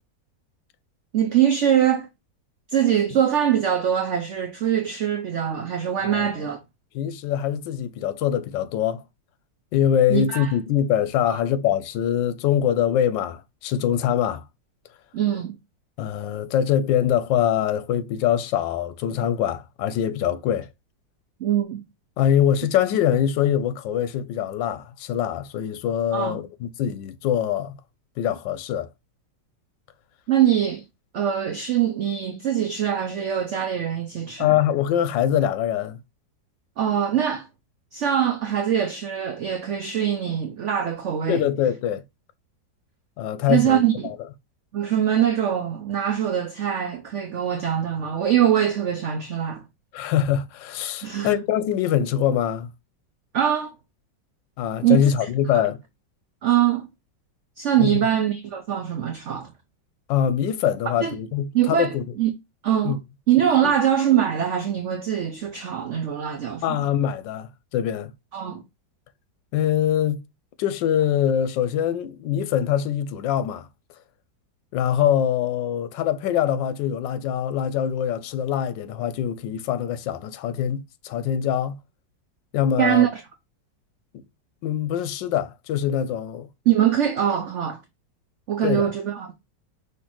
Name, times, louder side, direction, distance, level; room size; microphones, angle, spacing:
voice 1, 1.1-2.1 2.7-6.6 10.1-10.5 11.3-11.4 15.1-15.6 21.4-21.8 26.1-26.4 30.3-30.8 31.1-34.6 36.8-37.5 37.9-41.4 43.5-44.1 44.7-49.6 51.0-51.3 53.3-53.7 54.8-55.1 55.5-55.7 56.4-56.9 57.6-59.5 61.0-61.1 61.5-62.3 62.6-63.0 63.3-66.8 68.3-68.6 82.8-83.2 86.7-87.8 88.5-89.4, right 10 dB, 80° right, 0.6 m, -23 dB
voice 2, 6.9-9.0 9.7-14.4 16.0-20.7 22.2-27.8 28.2-28.9 34.4-36.0 41.3-42.0 43.2-44.2 49.9-52.7 54.6-55.8 57.8-58.0 60.1-62.0 62.8-63.0 63.6-63.7 66.6-68.1 69.5-70.2 70.6-73.7 74.7-81.8 82.5-83.1 84.6-86.5 88.6-88.9, left 10 dB, 85° left, 1.3 m, -23 dB
5.7 x 3.1 x 3.0 m
omnidirectional pair, 1.9 m